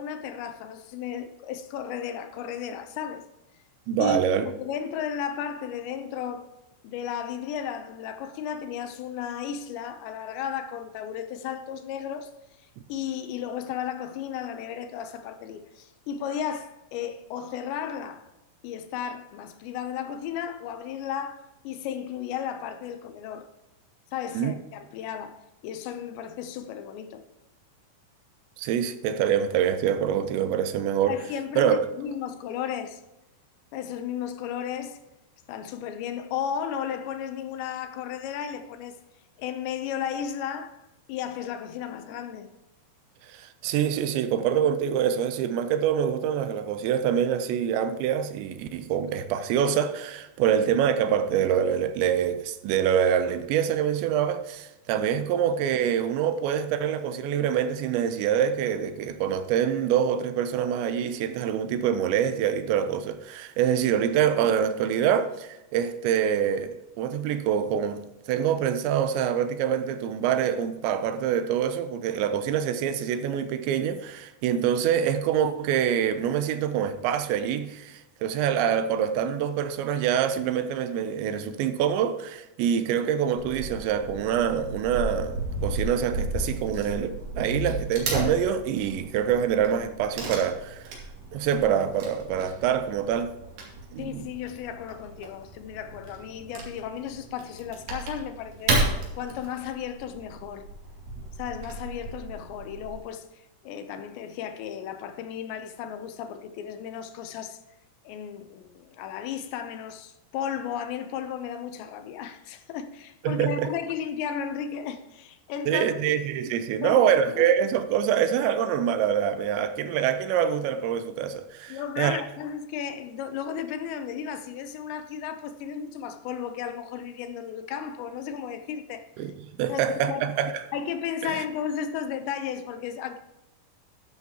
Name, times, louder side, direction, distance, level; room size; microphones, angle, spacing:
voice 1, 0.0-3.2 4.0-6.5 6.8-12.3 12.9-18.3 18.6-23.5 24.1-27.2 31.1-33.0 33.7-35.0 35.5-39.0 39.4-40.8 41.1-42.5 94.0-98.8 99.1-100.7 101.4-103.2 103.6-107.6 108.0-115.9 116.8-117.5 121.7-129.1 129.7-129.8 130.1-130.2 130.7-133.2, left 8 dB, 80° left, 2.9 m, -34 dB
voice 2, 3.9-4.5 24.3-24.5 28.6-31.2 31.6-31.8 43.3-90.8 91.3-93.3 93.9-94.3 113.2-113.7 115.7-122.2 129.2-129.3 129.6-130.6 131.2-131.4, right 8 dB, 80° right, 2.9 m, -25 dB
Wood / Tearing, 83.4-103.0, right 2 dB, 60° right, 4.4 m, -34 dB
13.0 x 10.5 x 2.9 m
omnidirectional pair, 5.3 m